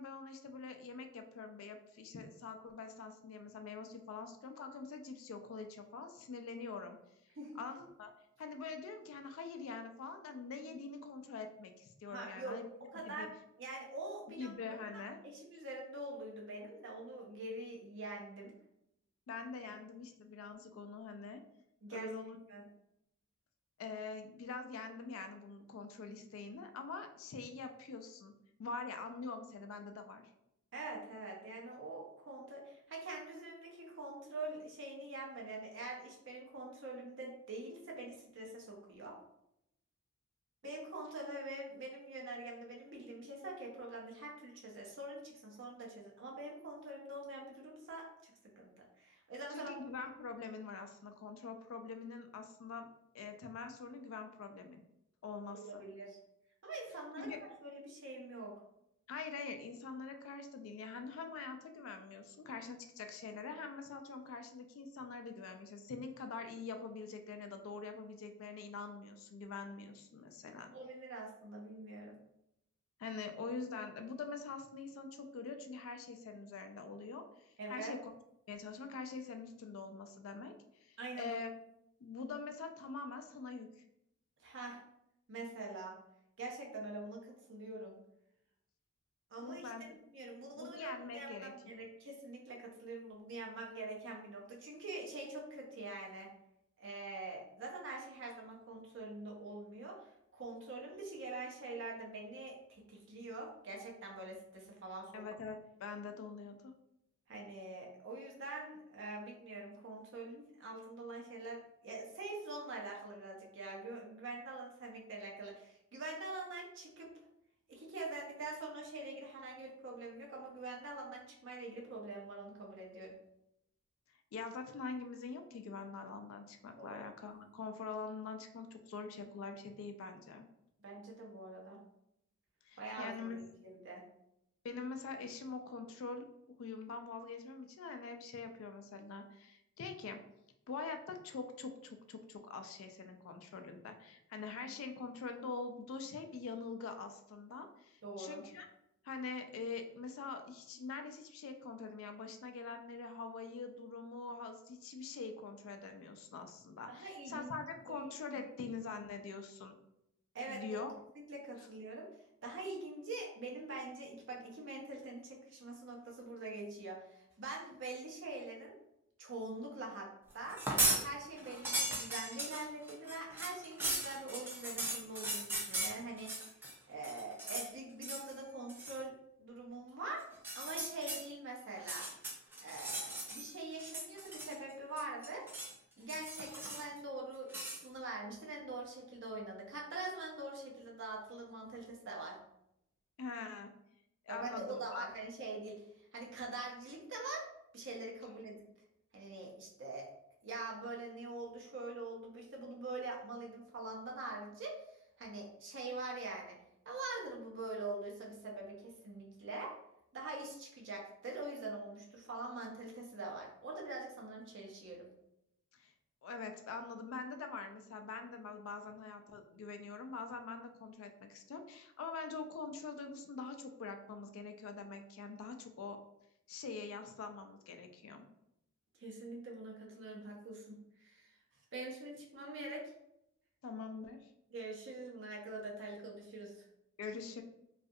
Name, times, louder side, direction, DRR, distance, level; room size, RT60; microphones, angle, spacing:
voice 1, 0.0-7.0 7.6-8.1 8.4-12.6 13.0-13.3 14.4-15.2 19.3-21.4 21.9-22.4 23.8-28.3 28.6-30.2 49.5-52.9 53.1-54.8 55.2-55.8 57.2-57.4 59.1-70.7 73.0-77.3 77.7-78.1 78.5-80.5 80.8-81.5 82.0-83.7 89.4-89.9 90.6-91.9 105.1-106.7 124.3-130.4 132.7-133.4 134.6-136.3 136.6-140.2 140.7-148.7 149.0-159.7 160.5-160.9 193.2-193.7 194.2-195.1 215.8-215.9 216.2-226.0 226.5-228.3 233.6-234.3 237.0-237.4, left 4 dB, 85° left, 7 dB, 0.4 m, -45 dB
voice 2, 12.1-12.6 12.9-14.5 15.2-18.6 19.6-19.8 21.8-22.2 22.5-22.7 30.7-39.2 40.6-49.8 55.5-56.2 56.6-58.6 70.7-72.2 77.6-77.9 81.0-81.4 84.4-84.8 85.3-86.0 86.4-88.0 89.3-89.6 89.9-96.3 96.8-105.3 107.3-117.2 117.7-123.2 126.8-127.0 130.8-131.8 132.8-134.0 148.0-148.4 156.9-157.5 157.9-158.1 160.3-160.8 161.3-162.1 162.4-168.8 169.2-170.7 171.0-176.6 176.9-180.3 180.5-182.2 182.6-185.5 186.0-192.4 194.3-197.5 197.7-198.7 199.1-200.1 200.4-204.8 205.2-206.6 206.9-209.8 210.1-215.1 229.0-231.3 231.7-232.9 234.5-236.6, right 2 dB, 65° right, -1 dB, 0.6 m, -45 dB
sound 1, 170.5-171.0 171.4-176.7 177.0-177.7 178.0-178.3 178.7-179.0 180.3-181.2 181.7-183.5 183.8-184.7 185.0-185.7 186.1-187.0 187.5-187.8, right 2 dB, 10° right, 0.4 m, -38 dB
2.4 x 2.3 x 2.6 m, 0.79 s
head